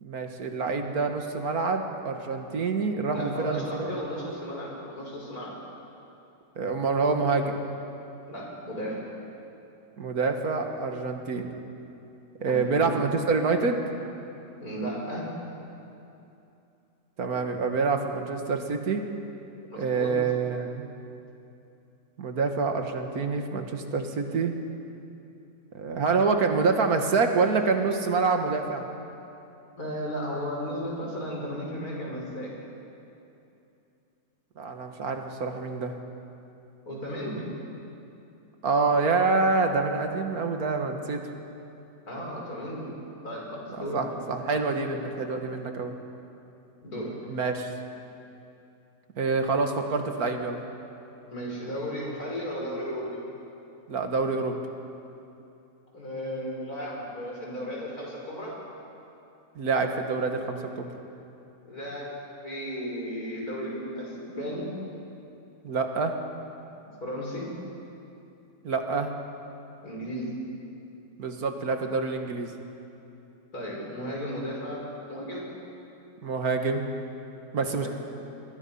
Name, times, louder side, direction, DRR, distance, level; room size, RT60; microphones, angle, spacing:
voice 1, 0.0-4.0 6.6-7.6 10.0-11.5 12.4-13.8 17.2-19.0 19.8-20.9 22.2-24.5 25.7-28.9 34.6-35.9 38.6-41.2 43.7-45.9 47.3-47.7 49.2-50.6 53.9-54.6 59.6-60.9 65.6-66.1 68.6-69.1 71.2-72.5 76.2-76.9 77.5-77.9, right 4 dB, 80° right, 5 dB, 2.1 m, -27 dB
voice 2, 3.1-5.6 8.3-9.0 12.4-12.8 14.6-15.3 19.7-20.2 29.8-32.5 36.9-37.5 42.1-42.9 43.2-44.0 46.8-47.2 51.3-53.2 55.9-58.5 61.6-64.7 67.0-67.5 69.8-70.3 73.5-75.5 77.7-77.9, equal, 80° left, -3 dB, 5.9 m, -35 dB
26.5 x 22.0 x 5.6 m, 2.8 s
omnidirectional pair, 1.6 m